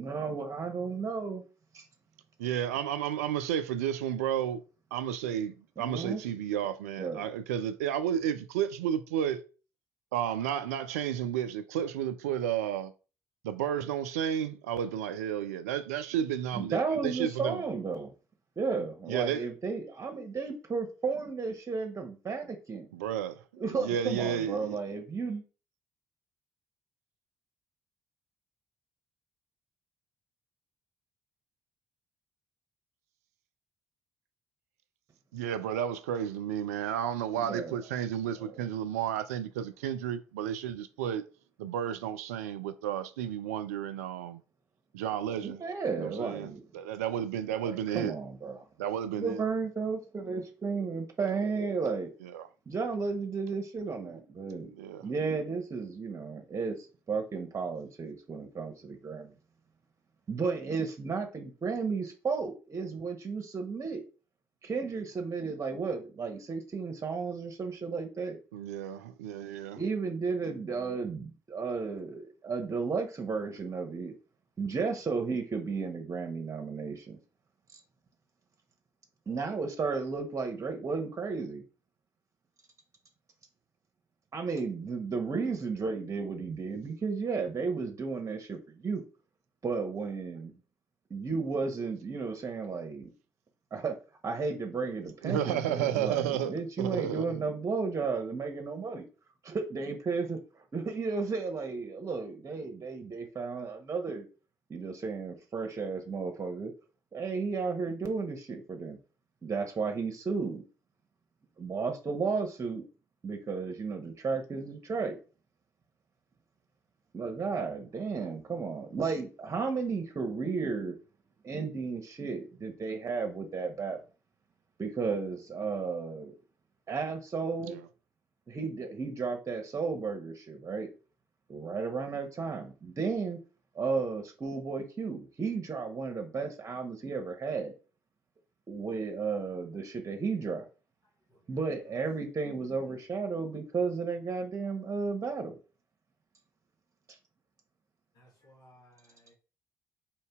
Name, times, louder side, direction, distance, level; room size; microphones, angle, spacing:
voice 1, 0.0-1.4 1.7-1.8 5.8-6.2 7.0-7.3 16.5-18.1 18.6-22.9 23.6-25.4 37.4-37.8 38.4-38.6 45.4-46.7 47.6-48.6 49.2-52.1 52.7-54.7 55.0-56.8 57.1-59.3 60.3-64.0 64.6-68.4 69.8-74.1 74.6-77.2 77.7-77.8 79.3-81.6 84.3-89.1 89.6-90.6 91.1-93.1 93.7-93.9 94.2-99.1 99.4-100.4 100.7-104.3 104.7-106.7 107.1-109.0 109.4-110.6 111.6-112.9 113.2-115.2 117.1-121.0 121.4-124.0 124.8-126.3 126.9-127.8 128.5-130.9 131.5-133.4 133.7-137.7 138.7-140.6 141.5-145.6, right 4 dB, 40° right, 1.0 m, -33 dB
voice 2, 2.4-4.6 4.9-9.4 10.1-12.9 13.4-17.6 19.1-19.5 22.9-24.8 35.3-41.2 41.6-44.4 44.9-45.6 46.0-48.1 48.8-49.4 52.2-52.5 54.7-55.0 68.5-69.8 95.2-97.4 127.6-127.8, right 9 dB, 85° right, 0.3 m, -32 dB
voice 3, 141.0-141.8 142.8-143.0 143.4-143.5 148.1-149.3, right 1 dB, 55° left, 2.3 m, -61 dB
4.4 x 2.7 x 3.5 m
hypercardioid pair, 45°, 8 cm